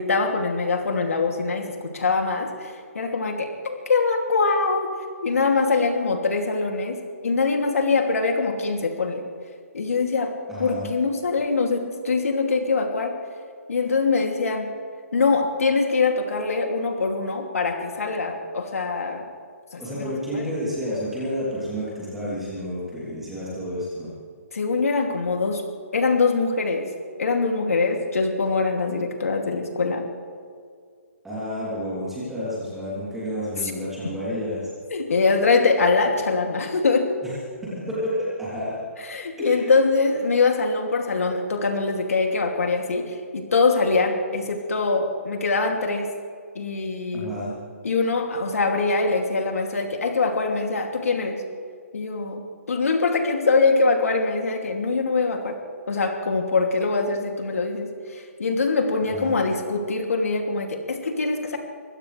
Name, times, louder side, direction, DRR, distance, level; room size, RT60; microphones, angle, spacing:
voice 1, 0.0-4.9 5.2-9.2 9.7-10.3 10.6-13.2 13.7-14.7 15.1-19.2 19.7-20.5 24.5-25.6 25.9-26.9 27.2-30.0 34.9-37.2 39.1-46.1 46.5-47.3 47.8-51.4 51.9-55.6 55.9-61.6, left 4 dB, 75° left, 3 dB, 2.7 m, -23 dB
voice 2, 10.5-10.9 19.8-24.1 31.2-34.7 37.2-37.3 37.6-38.7 39.4-39.7 47.1-47.6 59.1-59.4, equal, 5° right, -10 dB, 3.2 m, -30 dB
24.0 x 16.0 x 3.4 m, 2.1 s
hypercardioid pair, 175°, 8 cm